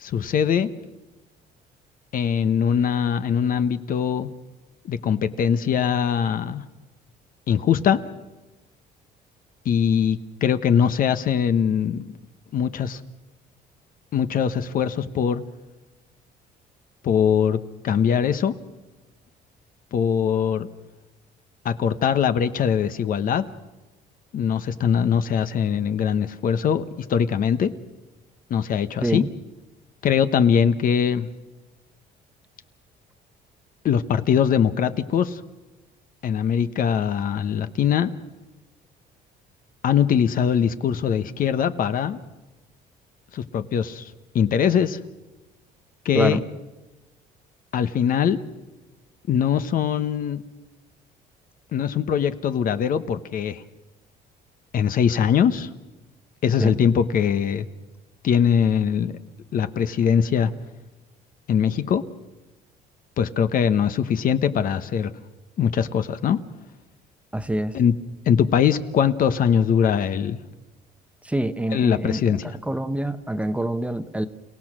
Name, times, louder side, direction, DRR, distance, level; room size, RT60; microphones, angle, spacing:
voice 1, 0.0-0.7 2.1-4.3 4.8-6.6 7.5-8.0 9.6-12.1 12.5-13.0 14.1-15.4 17.0-17.6 17.8-18.5 19.9-20.7 21.6-23.4 24.3-26.8 27.1-27.7 28.5-29.2 30.0-31.3 33.8-35.4 36.2-38.1 39.8-42.2 43.3-45.0 46.0-46.4 47.7-48.4 49.3-50.4 51.7-53.6 54.7-55.7 56.4-57.7 58.2-59.1 59.5-60.5 61.5-62.0 63.2-65.1 65.6-66.4 67.7-67.9 68.3-70.4 71.7-72.4, left 8 dB, 55° left, 11 dB, 1.1 m, -21 dB
voice 2, 67.3-67.8 71.2-74.3, right 1 dB, 5° right, 10 dB, 0.9 m, -26 dB
29.5 x 17.0 x 6.2 m, 1.1 s
cardioid pair, 110°, 17 cm